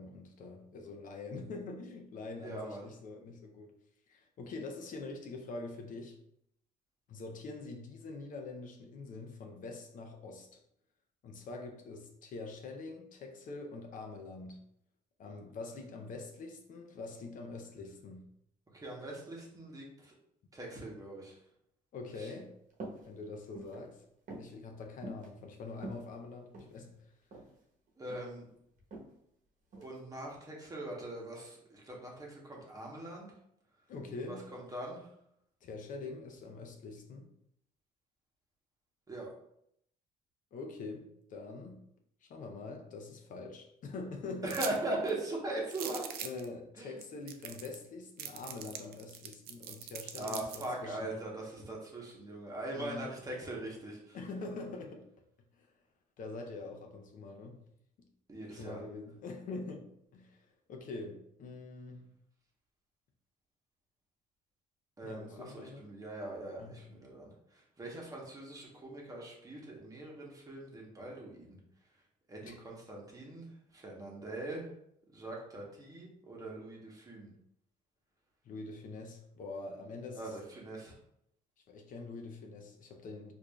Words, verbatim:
Und da, also Laien, Laien ja, an sich nicht so, nicht so gut. Okay, das ist hier eine richtige Frage für dich. Sortieren Sie diese niederländischen Inseln von West nach Ost. Und zwar gibt es Terschelling, Texel und Ameland. Ähm, was liegt am westlichsten, was liegt am östlichsten? Okay, am westlichsten liegt Texel, glaube ich. Okay, wenn du das so sagst. Ich habe da keine Ahnung von. Ich war nur einmal auf Ameland. Ich weiß. Ähm, und nach Texel, warte, was? Ich glaube, nach Texel kommt Ameland. Okay. Was kommt dann? Terschelling ist am östlichsten. Ja. Okay, dann schauen wir mal. Das ist falsch. Scheiße, was? Äh, Texel liegt am westlichsten, Ameland am östlichsten und Terschelling. Ah, fuck, Alter, das ist dazwischen, Junge. Einmal hatte ich Texel richtig. Da seid ihr ja auch ab und zu mal, ne? Jedes Jahr. Okay. Mm. Ähm, achso, ich bin, ja, ja, ja, ich bin wieder dran. Welcher französische Komiker spielte in mehreren Filmen den Balduin? Eddie Constantin, Fernandel, Jacques Tati oder Louis de Funès? Louis de Funès. Boah, am Ende ist... Ah, der Funès. Ich, ich kenne Louis de Funès. Ich habe den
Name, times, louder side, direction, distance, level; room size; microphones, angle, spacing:
voice 1, 0.0-3.7 4.1-6.2 7.1-10.6 11.2-14.6 15.2-18.3 21.9-22.5 23.1-24.0 24.4-27.1 33.9-34.5 35.6-37.3 40.5-41.8 42.2-44.6 46.2-51.1 52.7-53.1 54.1-55.1 55.5-55.7 56.2-57.6 58.0-58.1 58.5-62.1 65.0-65.9 66.6-66.8 72.4-72.5 78.4-80.4 81.7-83.3, left 3 dB, 50° left, 0.6 m, -44 dB
voice 2, 2.4-2.9 18.7-20.1 20.5-21.4 22.2-22.3 28.0-28.5 29.8-33.3 34.3-35.1 39.1-39.3 44.4-46.1 46.8-47.0 50.2-54.2 58.3-58.8 65.0-71.6 72.3-74.7 75.1-77.3 80.1-81.0, right 1 dB, 20° right, 1.1 m, -41 dB
sound 1, 22.7-23.1 23.4-23.8 24.3-24.5 25.0-25.3 25.7-26.8 27.3-27.5 27.9-28.4 28.9-29.1 29.7-30.0, right 2 dB, 50° right, 1.0 m, -45 dB
sound 2, 44.5-44.8 45.1-45.2 45.7-46.4 47.0-47.1 47.3-47.8 48.2-50.7, right 9 dB, 65° right, 0.4 m, -42 dB
4.7 x 2.6 x 2.3 m
cardioid pair, 110°, 17 cm